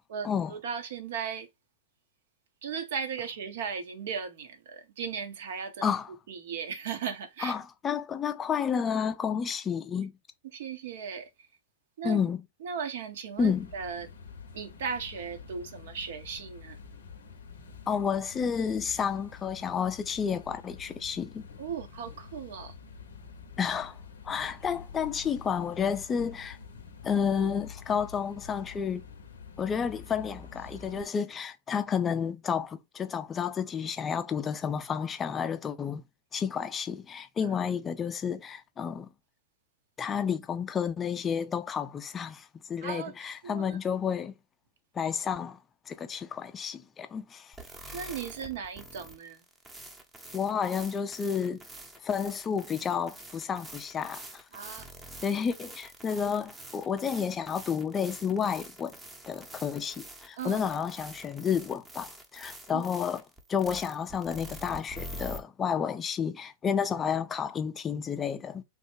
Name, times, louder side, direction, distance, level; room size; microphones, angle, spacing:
voice 1, 0.1-1.5 2.6-5.9 6.3-7.5 10.4-11.3 12.0-12.2 12.6-14.1 14.5-16.8 21.6-22.7 42.8-43.1 43.4-43.8 47.9-49.4 54.5-54.9 60.4-60.6 62.7-62.8, right 7 dB, 60° right, 0.7 m, -37 dB
voice 2, 7.4-10.1 12.0-12.4 13.4-13.7 17.9-21.5 23.6-24.0 24.2-26.6 27.0-29.0 29.6-36.0 36.3-39.1 40.0-44.3 44.9-45.6 45.9-47.6 50.3-51.6 52.0-54.4 55.2-59.0 59.3-63.2 63.5-68.6, left 7 dB, 20° left, 0.4 m, -31 dB
sound 1, 13.4-31.1, left 5 dB, 70° left, 0.5 m, -47 dB
sound 2, 47.5-65.4, right 1 dB, 10° right, 0.7 m, -46 dB
3.2 x 2.1 x 3.1 m
figure-of-eight pair, 100°, 0 cm